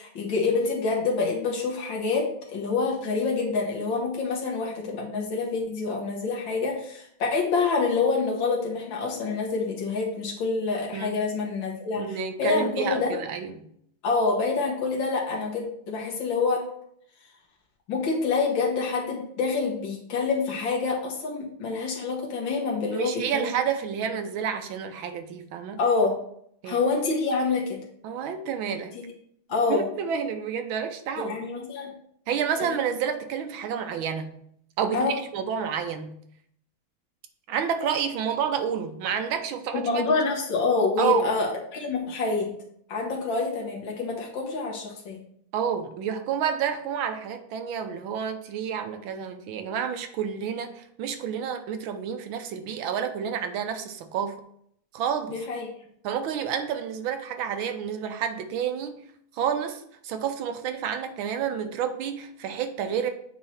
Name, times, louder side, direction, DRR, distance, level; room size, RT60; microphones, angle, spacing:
voice 1, 0.0-13.2 14.0-16.6 17.9-23.5 25.8-26.1 26.7-27.8 28.9-29.0 29.5-29.9 31.2-31.9 34.9-35.2 39.7-42.5 42.9-45.2 55.3-55.7, left 4 dB, 65° left, -2 dB, 2.0 m, -27 dB
voice 2, 12.0-13.7 22.9-25.8 26.6-26.8 28.0-28.9 29.7-31.3 32.3-34.3 34.8-36.2 37.5-40.0 41.0-41.3 45.5-54.4 54.9-55.4 56.0-59.0 59.4-63.1, right 8 dB, 80° right, 8 dB, 1.4 m, -29 dB
8.7 x 3.1 x 4.3 m, 0.68 s
omnidirectional pair, 2.3 m